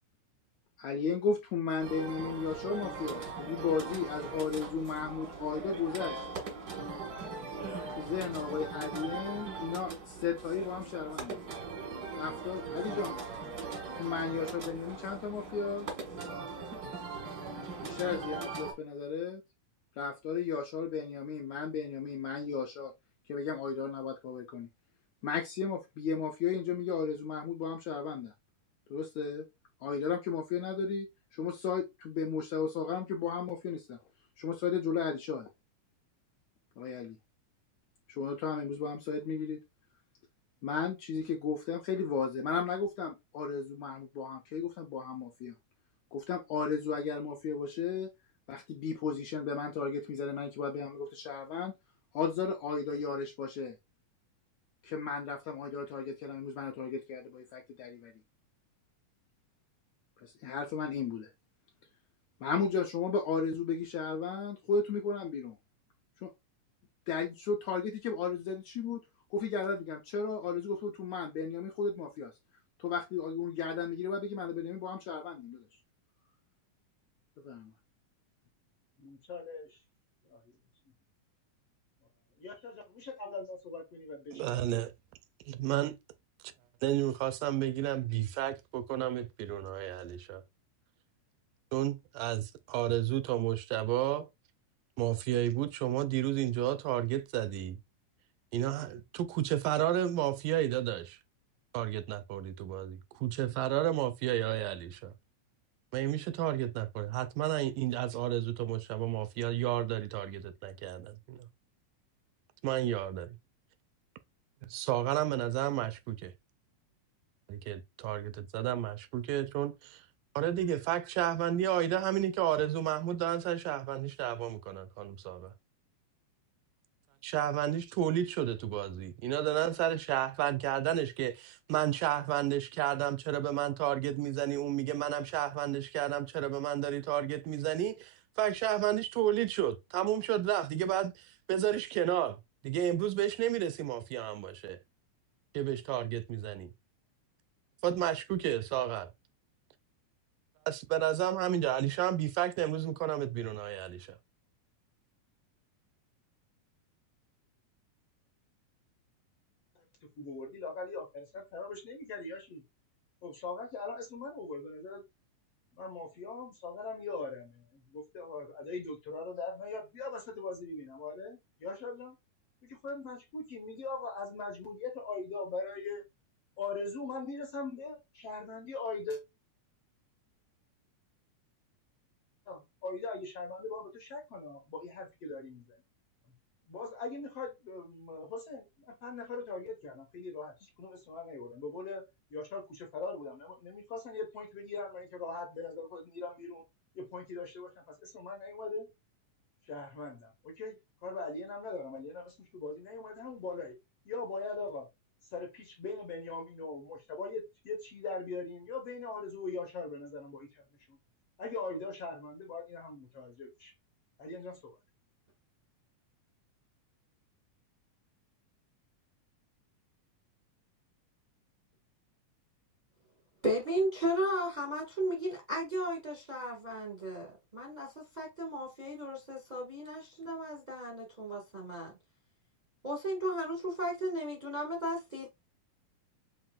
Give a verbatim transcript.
علیه گفت تو من بنیامین یاشار مافیاست. این بازی از آرزو محمود قائده گذشت. تو ذهن آقای علیه اینا ستایی با هم شهروند. رفتار علی جان تو من یاشار بنیامین چند تا مافیاست؟ بیشتر از یه مافیاست به نظرت؟ رفتار یاشار بنیامین، من بنیامین، من یاشار که بگم آیدار نباید کاور کنی. مکسی ماف... بی مافیا اینجا میگه آرزو محمود با هم شهروندن. درسته؟ آیدارم که مافیا نداری، شما سایت تو به مجتبی ساغر هم که با هم مافیا نیستن. شما سایت جلو علی شاه. آقای علی. شما تو هم امروز با هم سایت میگیرید. من چیزی که گفتم خیلی واضحه. منم نگفتم آرزو محمود با هم، کی گفتم با هم مافیا. گفتم آرزو اگر مافیا باشه وقتی بی پوزیشن به من تارگت میزنه، من که باید بهم گفت شهروند، آزار آیدا یارش باشه که من رفتم آیدا رو تارگت کردم، امروز منو تارگت کرده با این فکت دریوری. پس این حرف من این بوده. محمود جان شما به آرزو بگی شهروند خودتو میکنم بیرون. چون دلیل شو تارگتی که آرزو زدی چی بود؟ گفتی گردن میگم. چرا؟ آرزو گفت تو من بنیامین خودت مافیاست. تو وقتی اون گردن میگیره باید بگی من و بنیامین با هم شهروندیم. داداش بفرمایید. چالش یاشار جان میشه قبل از ما صحبت کنی و بشه؟ بله من چالش میخواستم بگیرم بی فکت بکنمت بیرون های علیشا، چون از آرزو تا مجتبی مافیایی بود. شما دیروز اینجا تارگت زدی، اینا تو کوچه فرار مافیایی داداش، تارگت نخوردی تو بازی. کوچه فرار مافیایی های علیشا، من میشه تارگت نخوری؟ حتما این از آرزو تا مجتبی مافیا یار داری تارگتت نکردن. اینا حتما یار داری. ساغرم به نظرم مشکوکه که تارگتت زدم مشکوکه، چون آره دیگه فکت شهروندی آیده همینه که آرزو محمود دارن سر شهروندیش دعوا میکنن. خانم ساغر شهروندیش تولید شده تو بازی، اینا دارن سر شهروند کردنش که من شهروندش کردم چرا به من تارگت میزنی، اون میگه منم شهروندش کردم چرا به من داری تارگت میزنی. فکر شهروندیش تولید شد، تموم شد رفت دیگه، بعد بذاریش کنار دیگه. امروز بهش نمیرسی مافیا هم باشه که بهش تارگت میزنی. خود مشکوکه ساغر. پس به نظرم همینجا علیشا هم بی فکت امروز میکنمت بیرون. های علیشا تو خوب آوردی لااقل آخر سر خرابش نمی‌کردی یاشی. خب ساغر که الان اسم من آورد، به نظر من مافیام، ساغرم یارمه. گفته ادای دکترا رو در نیار، بیا وسط بازی ببینم. آره یاشار جان میگی خودت مشکوکی، میگی آقا از مجبوریت آیدا برای آرزو من میرسم به شهروندی آیدا. آیدا اگه شرمنده با به تو شک کنه با این حرفی که داری میزنی. باز اگه میخواد حسین من پنج نفر رو تارگت کردم خیلی راحت، هیچ کدوم اسم من نیاوردم. به قول یاشار کوچه فرار بودم، نمیخواستن یه پوینت بگیرن، من اینکه راحت به نظر خودت میرم بیرون یه پوینتی داشته باشم، پس اسم من نیومده، شهروندم. اوکی کار به علیه نم ندارم، علیه نم اسمش تو بازی نیومده، همون بالایی. یا باید آقا سر پیچ بین بنیامین و مجتبی یه چی در بیاریم، یا بین آرزو و یاشار به نظرم با این ترمشون. اگه آیدا شهرمنده باید این هم متوجه بشه. علی انجام صحبت. ببین چرا همتون میگین اگه آیدا شهرونده؟ من اصلا فکت مافیایی درست حسابی نشنیدم از دهنتون واسه من. حسین تو هنوز رو فکت نمیدونم دستی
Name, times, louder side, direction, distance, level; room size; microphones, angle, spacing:
voice 1, 0.8-6.2 7.9-11.4 12.2-13.2 13.9-15.9 17.8-19.4 20.0-22.9 23.3-24.7 25.2-28.3 28.9-29.4 29.8-34.0 34.4-35.5 36.8-37.2 38.1-39.6 40.6-45.5 46.1-48.1 48.5-51.7 52.1-53.8 54.8-58.1 60.2-61.3 62.4-65.6 66.2-66.3 67.1-69.0 69.3-72.3 72.8-75.6 77.4-77.6, left 6 dB, 80° left, 1.6 m, -34 dB
sound 1, 1.8-18.7, right 4 dB, 65° right, 0.9 m, -40 dB
voice 2, 79.0-79.8 80.3-80.4 82.4-84.8 159.7-159.8 160.2-162.6 163.2-165.0 165.7-172.2 172.6-176.0 176.6-179.2 182.5-185.8 186.7-192.0 192.3-196.6 196.9-198.9 199.6-203.8 204.0-204.9 205.3-211.0 211.4-213.7 214.2-214.8, left 3 dB, 65° left, 1.7 m, -41 dB
voice 3, 84.3-84.9 85.5-86.0 86.8-90.4 91.7-94.3 95.0-97.8 98.5-101.2 101.7-105.1 105.9-111.5 112.6-113.4 114.6-116.3 117.5-120.0 120.4-125.5 127.2-144.8 145.5-146.7 147.8-149.1 150.7-154.2, right 13 dB, 90° right, 2.2 m, -32 dB
voice 4, 223.4-231.9 232.8-235.3, equal, 35° right, 0.6 m, -35 dB
7.4 x 2.6 x 2.3 m
omnidirectional pair, 3.7 m